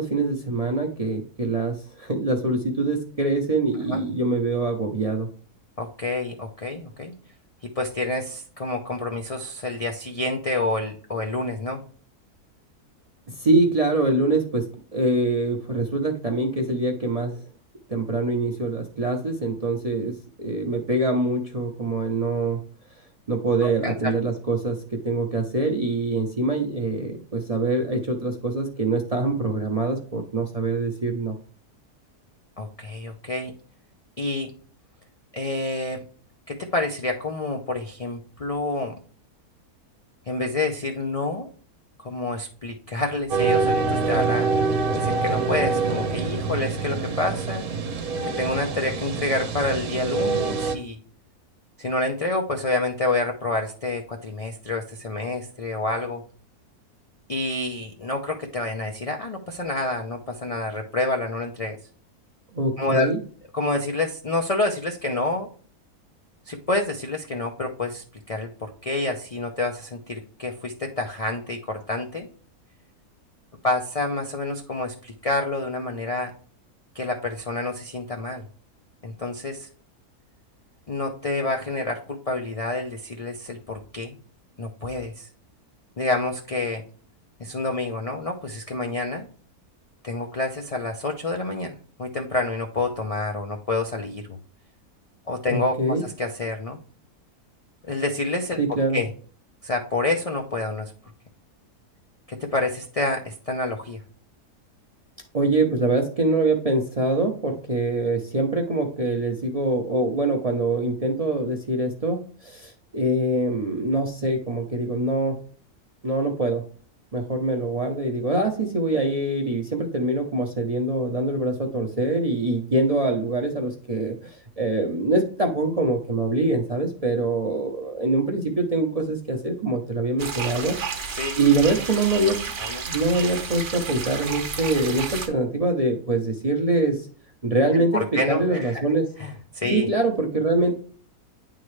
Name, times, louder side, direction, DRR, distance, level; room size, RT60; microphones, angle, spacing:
voice 1, 0.0-5.3 13.4-17.4 17.9-22.6 23.3-31.4 62.5-63.2 95.5-96.0 98.6-99.0 105.3-115.4 116.0-116.6 117.1-130.8 131.4-132.4 132.9-137.0 137.4-138.0 138.3-139.1 139.7-140.7, right 2 dB, 35° right, 2 dB, 0.6 m, -24 dB
voice 2, 5.8-7.1 7.6-11.8 23.6-24.1 32.6-33.5 34.2-34.5 35.3-36.0 36.5-38.9 40.3-41.5 42.0-44.5 44.9-47.7 48.2-51.0 51.8-56.2 57.3-61.8 62.8-63.1 63.5-65.5 66.5-72.3 73.6-76.3 76.9-78.4 79.0-79.7 80.9-84.1 84.6-85.3 86.0-86.8 87.4-89.3 90.0-94.4 95.3-96.8 97.9-98.6 98.9-99.1 99.6-100.9 102.3-104.0 131.1-131.4 132.6-132.8 137.7-138.8 139.2-139.9, left 2 dB, 50° left, 2 dB, 0.4 m, -28 dB
sound 1, 43.3-50.8, right 4 dB, 70° right, 1.3 m, -25 dB
sound 2, 130.2-135.3, right 5 dB, 50° right, 1.2 m, -32 dB
9.5 x 3.8 x 3.2 m, 0.43 s
omnidirectional pair, 1.6 m